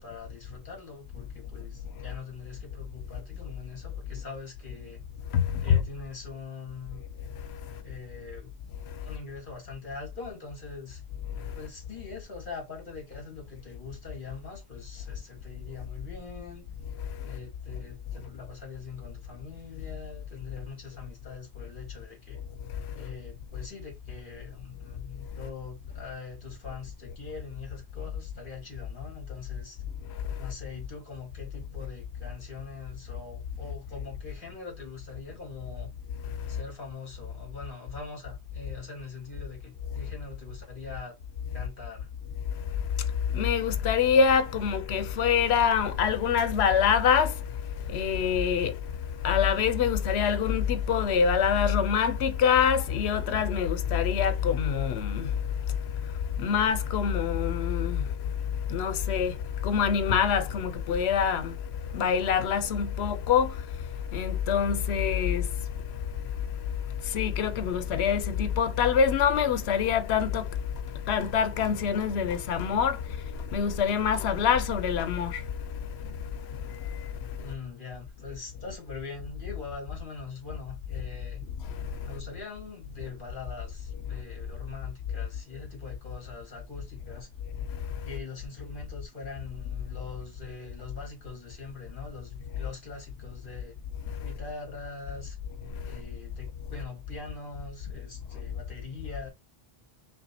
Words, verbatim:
para disfrutarlo, porque pues ya no tendrías que preocuparte como en eso, porque sabes que eh, tienes un, eh, un ingreso bastante alto. Entonces pues sí, eso, o sea, aparte de que haces lo que te gusta y amas, pues este, te iría muy bien, eh, te, te la pasarías bien con tu familia, tendrías muchas amistades por el hecho de que, eh, pues sí, de que mm, todo, eh, tus fans te quieren y esas cosas, estaría chido, ¿no? Entonces, no sé, ¿y tú como qué tipo de canciones o, o como qué género te gustaría como ser famoso? O, bueno, famosa, eh, o sea, en el sentido de que qué género te gustaría cantar. Me gustaría como que fuera algunas baladas, eh, a la vez me gustaría algún tipo de baladas románticas y otras me gustaría como más como, no sé, como animadas, como que pudiera bailarlas un poco. Entonces sí, creo que me gustaría de ese tipo. Tal vez no me gustaría tanto cantar canciones de desamor, me gustaría más hablar sobre el amor. Mm, ya, yeah, pues está súper bien. Yo igual, más o menos, bueno, eh, me gustaría de baladas de románticas y ese tipo de cosas, acústicas, que los instrumentos fueran los eh, los básicos de siempre, ¿no? Los, los clásicos de guitarras, eh, de, bueno, pianos, este, batería,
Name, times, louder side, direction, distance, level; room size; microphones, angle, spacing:
voice 1, 0.0-5.0 5.6-7.0 7.7-8.5 9.0-11.0 11.5-16.6 17.2-22.4 23.0-29.8 30.4-35.9 36.5-41.2 41.5-42.1 77.4-81.4 82.0-87.3 88.0-93.8 94.2-95.4 95.8-99.3, left 4 dB, 55° left, 1.8 m, -43 dB
voice 2, 5.3-5.8 43.3-47.4 47.9-48.8 49.2-55.3 56.4-58.1 58.7-59.4 59.6-61.5 61.9-63.5 64.1-65.5 67.1-70.5 71.1-73.0 73.5-75.4, left 7 dB, 90° left, 0.8 m, -25 dB
5.4 x 2.4 x 2.7 m
omnidirectional pair, 1.1 m